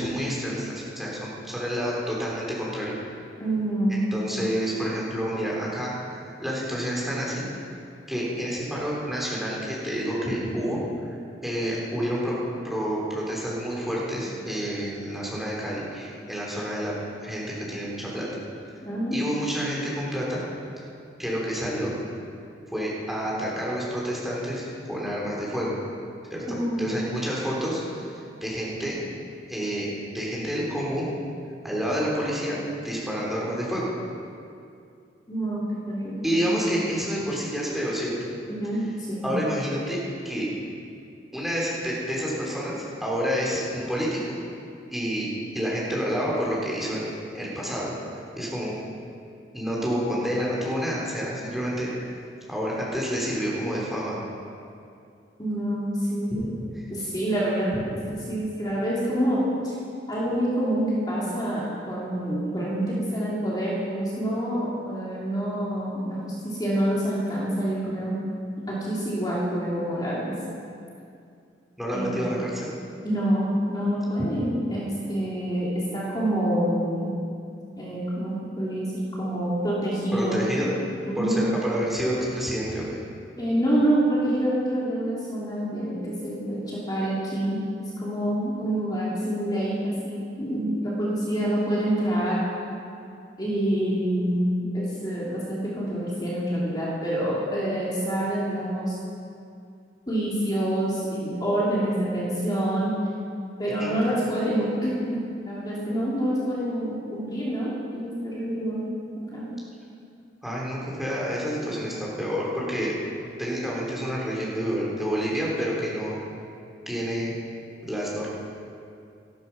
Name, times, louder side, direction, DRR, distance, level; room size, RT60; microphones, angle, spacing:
voice 1, 0.0-2.9 4.1-7.5 8.1-11.2 11.4-12.4 12.6-16.9 17.2-18.3 19.1-20.4 21.2-21.9 22.7-25.7 26.3-28.1 28.4-29.0 29.5-31.1 31.6-33.9 36.2-38.3 39.2-40.0 40.2-40.5 41.3-44.4 44.9-45.3 45.5-47.9 48.4-48.7 49.5-51.9 52.5-54.2 71.8-72.7 80.1-80.7 81.2-83.0 103.8-103.9 110.4-113.0 113.4-116.2 116.9-117.3 117.9-118.3, equal, ahead, -5 dB, 3.4 m, -29 dB
voice 2, 3.4-4.1 18.8-19.3 26.5-27.0 35.3-36.5 38.5-39.4 55.4-56.5 56.9-57.7 58.3-59.7 60.1-68.2 68.7-70.3 71.9-72.1 73.0-77.1 77.8-78.9 79.2-80.4 81.1-81.5 83.4-87.6 88.0-92.4 93.4-99.0 100.1-102.9 103.6-108.9 109.1-109.5 111.4-111.5, right 1 dB, 20° left, -7 dB, 2.8 m, -27 dB
14.0 x 13.5 x 5.8 m, 2.4 s
head